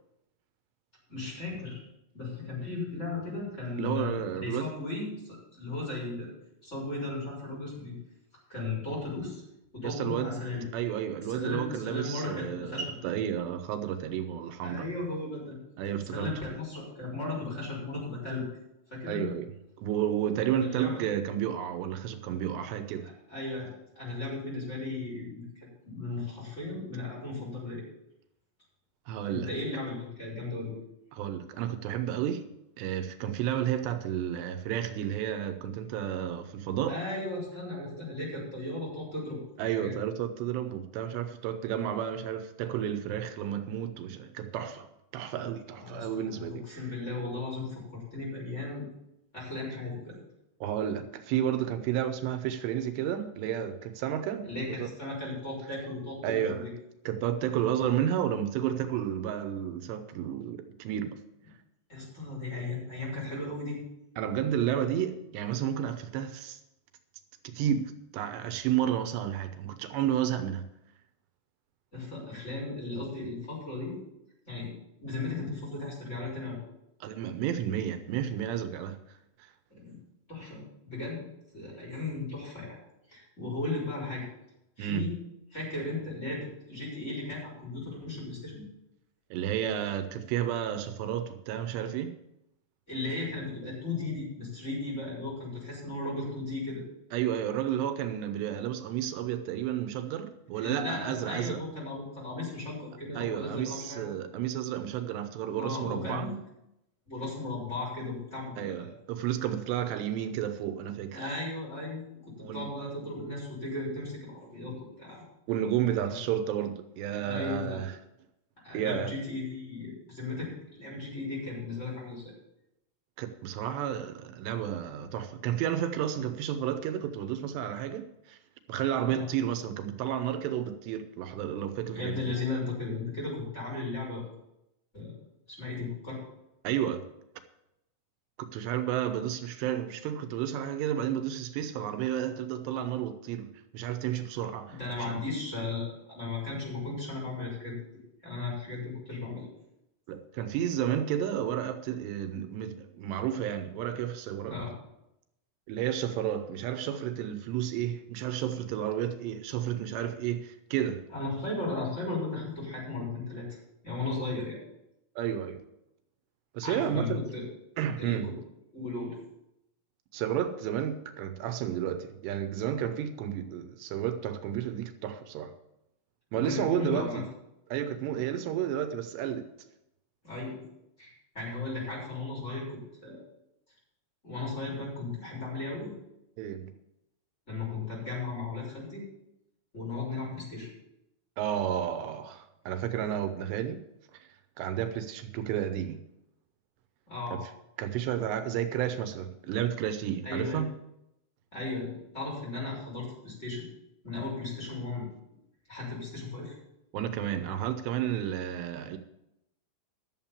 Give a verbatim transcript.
مش فاكر، بس كان في في لعبه كده، اللي كان هو زي دلوقتي. صابوي، اللي هو زي صابوي ده، اللي مش عارف اللوجو اسمه ايه. كان تقعد تدوس وتقعد يس تنط على الواد. السلالم. ايوه ايوه، الواد اللي هو السلالم كان السلالم لابس مره كانت آه، بخشب. طاقية خضرة تقريبا ولا حمرا. ايوه هو ده. ايوه السلالم افتكرته. كانت مصر كانت مره تبقى خشب، مره تبقى تلج. فاكر؟ ايوه ايوه. و- وتقريبا التلج اللعبه، كان بيقع ولا الخشب كان بيقع حاجة كده. ايوه انا اللعبه دي بالنسبه لي كانت من حرفيا من الالعاب المفضله ليا. هقول انت ايه لك اللعبه اللي كانت جامده قوي؟ هقول لك انا كنت بحب قوي. آه، في- كان في لعبة اللي هي بتاعت الفراخ دي، اللي هي كنت انت في الفضاء. ايوه استنى عرفتها، اللي هي كانت طياره تقعد تضرب في ايوه الحاجات. طيارة تقعد تضرب وبتاع مش عارف، تقعد تجمع بقى مش عارف تاكل الفراخ لما تموت، ومش كانت تحفة تحفة قوي تحفة يا قوي اسطى بالنسبة انت لي. اقسم بالله والله العظيم فكرتني بايام، احلى ايام حياتي بجد. وهقول لك في برضه كان في لعبة اسمها فيش فرينزي كده، اللي هي كانت سمكة اللي هي كانت بت... السمكه اللي بتقعد تاكل وتقعد تكبر ايوه دي. كانت تقعد تاكل الاصغر منها، ولما تكبر تاكل بقى السمك الكبير بقى. يا اسطى دي ايام، ايام كانت حلوه قوي دي. انا بجد اللعبة دي يعني مثلا ممكن قفلتها س- كتير بتاع عشرين مرة مثلا ولا حاجة، ما كنتش عمري ما بزهق منها. يا اسطى افلام اللي قصدي الفتره دي، يعني بذمتك انت الفتره دي عايز ترجع لها تاني ولا لا؟ مية في المية مية في المية عايز ارجع لها. تحفه بجد، ايام تحفه يعني. وهقول لك بقى على حاجه، امم في، فاكر انت لعبه جي تي اي اللي كانت على الكمبيوتر مش البلاي ستيشن؟ اللي هي كانت فيها بقى شفرات وبتاع مش عارف ايه. اللي هي كانت بتبقى اتنين دي دي مش تلاتة دي بقى، اللي هو كنت تحس ان هو راجل اتنين دي كده. ايوه ايوه، الراجل اللي هو كان بيبقى لابس قميص ابيض تقريبا مشجر، ولا لا لا ازرق ايوه ازرق. هو كان كان قميص مشجر كده او ايوه ازرق بقى مش قميص عارف. قميص ازرق مشجر، انا افتكر وراسه اه مربعه. وكان وراسه مربعه كده وبتاع. ايوه الفلوس كانت بتطلع لك على اليمين كده فوق انا فاكر. ايوه ايوه، وكنت بتقعد وال... بقى تضرب الناس وتجري وتمسك العربيات وبتاع. والنجوم بتاعت كان، الشرطه برضو ايوه يا. بتاع لعبه جي يا تي اي دي بذمتك، لعبه جي تي اي دي كانت بالنسبه لك عامله ازاي؟ كانت بصراحه لعبه تحفه. كان في انا فاكر اصلا كان في شفرات كده، كنت بدوس مثلا على حاجه بخلي العربيه اه تطير مثلا، كانت بتطلع النار كده وبتطير، لو حضر لو فاكر يا الحاجات ابن دي. الذين، انت كده انت كده كنت عامل اللعبه اسمها ايه دي فكرني. ايوه كنت مش عارف بقى بدوس، مش فاكر مش فاكر كنت بدوس على حاجه كده، بعدين بدوس سبيس فالعربيه بقى تبدا تطلع النار وتطير، مش عارف تمشي بسرعه. ده انا ما مش عارف. عنديش، انا ما كانش ما كنتش انا بعمل الحاجات دي يعني، انا الحاجات دي ما كنتش بعملها. لا كان في زمان كده ورقه بت... مت- معروفه يعني، ورقه كده في السيارات اه اللي هي الشفرات، مش عارف شفره الفلوس ايه، مش عارف شفره العربيات ايه، شفره مش عارف ايه كده. انا السايبر انا السايبر ده دخلته في حياتي مرتين ثلاثه يعني وانا صغير يعني. ايوه ايوه. بس هي عارف اللي عامه. كنت، اللي مم. كنت قوله. السيارات زمان كانت احسن من دلوقتي يعني، زمان كان في كمبيوتر، السيارات بتاعت الكمبيوتر دي كانت تحفه بصراحه. ما هو لسه وكانت موجود موضه دلوقتي. عامه. ايوه كانت مو... هي لسه موجوده دلوقتي بس قلت. ايوه يعني هقول لك، عارف انا وانا صغير كنت، وانا صغير بقى كنت بحب اعمل ايه قوي؟ ايه. لما كنت اتجمع مع اولاد خالتي ونقعد نلعب بلاي ستيشن. اه انا فاكر انا وابن خالي كان عندنا بلاي ستيشن اتنين كده قديم. كان في اه كان في شويه العاب زي كراش مثلا، لعبه كراش دي ايوه ايوه. عارفها. ايوه تعرف ان انا حضرت بلاي ستيشن من اول بلاي ستيشن واحد لحد بلاي ستيشن خمسة. وانا كمان انا حضرت كمان ال-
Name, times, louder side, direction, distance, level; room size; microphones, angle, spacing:
voice 1, 1.1-1.8 2.1-6.3 6.6-8.0 8.5-9.4 9.7-10.6 11.2-13.0 14.6-15.6 16.1-18.5 18.9-19.4 20.5-21.0 23.3-27.8 29.3-30.8 36.9-39.4 39.8-40.0 45.8-48.8 49.3-50.1 54.4-56.7 61.9-63.8 71.9-74.0 74.5-76.6 79.7-80.0 80.3-81.3 81.5-82.8 83.1-84.3 84.8-85.2 85.5-88.6 92.9-96.8 100.6-104.1 105.5-106.4 107.1-108.9 111.1-112.1 112.5-115.2 116.1-116.2 117.2-117.8 118.6-122.3 129.0-129.3 131.9-134.2 134.9-135.1 135.5-136.2 144.7-147.8 148.2-149.5 154.5-154.7 161.1-163.5 163.8-164.6 166.6-167.4 168.0-168.4 168.7-169.2 176.3-177.2 180.2-180.6 181.0-182.7 183.0-183.2 184.2-185.9 187.5-189.0 189.7-190.7 197.1-197.4 200.2-200.6 201.5-203.6 204.0-205.1 205.7-206.5, left 3 dB, 15° left, 6.3 m, -36 dB
voice 2, 3.8-4.7 9.8-10.5 10.7-14.9 15.8-16.3 19.1-19.5 19.8-23.1 29.1-29.5 31.2-32.5 32.8-37.0 39.6-44.9 45.1-46.8 50.6-54.9 56.2-56.6 57.1-61.2 64.2-66.6 67.4-70.7 77.0-79.5 84.8-85.1 89.3-92.2 97.1-101.6 103.2-106.4 108.6-111.3 112.4-112.7 115.5-117.9 118.7-119.1 123.2-128.4 128.7-132.3 136.6-137.0 138.4-145.2 150.1-154.6 155.7-161.0 165.2-165.6 166.5-167.2 167.8-168.3 170.1-175.5 176.3-177.2 177.7-179.5 186.4-186.7 191.4-193.8 194.1-194.3 194.6-196.0 197.3-197.4 197.8-200.7 206.9-209.0, right 10 dB, 90° right, 3.1 m, -32 dB
11.5 x 7.4 x 7.3 m
omnidirectional pair, 4.8 m